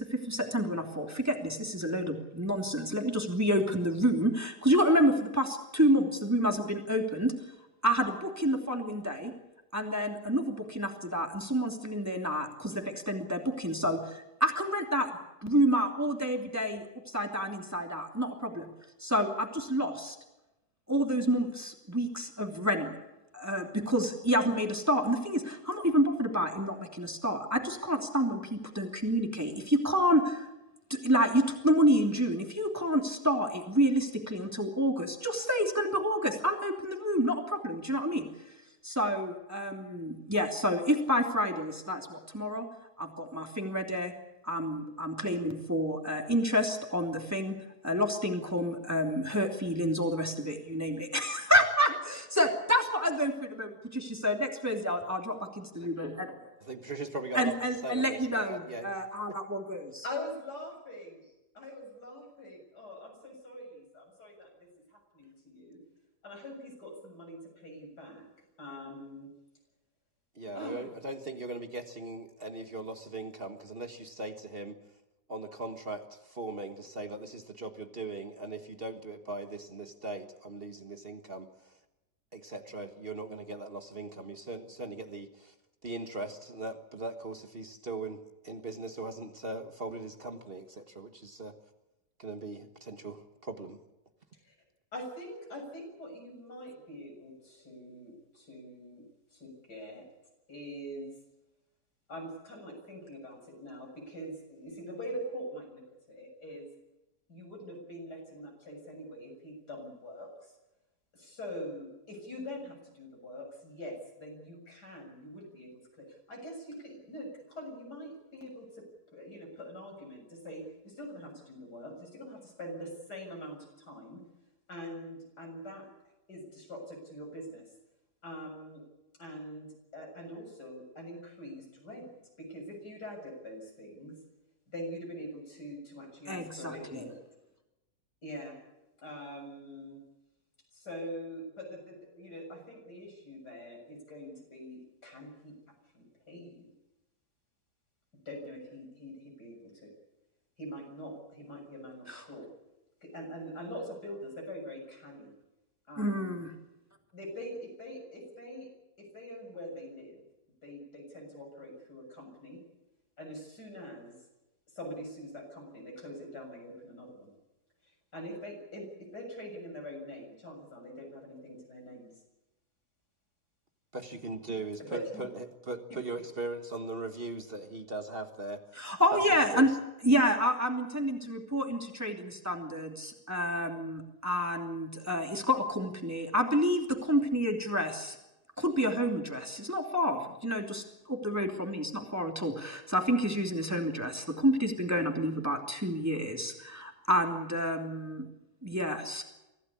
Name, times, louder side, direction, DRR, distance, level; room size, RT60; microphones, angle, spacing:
voice 1, 0.0-7.3 7.8-9.3 9.7-15.1 15.4-18.7 19.0-20.2 20.9-22.9 23.3-30.5 30.9-38.3 38.8-42.7 43.0-44.1 44.4-47.6 47.8-56.4 57.3-60.0 136.3-137.0 152.1-152.2 156.0-156.5 178.8-179.7 180.0-188.1 188.6-198.3 198.6-199.2, equal, 10° right, 3 dB, 2.8 m, -29 dB
voice 2, 56.6-57.5 57.8-58.9 70.3-74.7 75.3-81.5 82.3-85.5 85.8-91.5 92.2-93.8 173.9-179.2 179.5-179.7 180.1-180.2, right 2 dB, 35° right, 7 dB, 1.6 m, -39 dB
voice 3, 60.0-65.8 66.2-68.2 68.6-69.3 70.5-70.9 94.3-94.5 94.9-99.0 99.3-100.0 100.5-101.1 102.1-106.7 107.3-110.5 111.1-115.7 116.0-118.8 119.1-124.2 124.7-125.9 126.3-127.6 128.2-128.8 129.2-132.1 132.4-134.2 134.7-137.1 138.2-138.6 139.0-140.0 140.7-145.5 145.9-146.7 148.3-149.9 150.6-152.5 153.0-155.3 155.9-156.4 157.1-158.7 159.0-160.2 160.6-162.6 163.2-164.2 164.7-167.3 167.9-172.1 174.8-175.3, equal, 90° left, 1 dB, 7.9 m, -44 dB
24.5 x 16.0 x 8.5 m, 0.97 s
omnidirectional pair, 1.7 m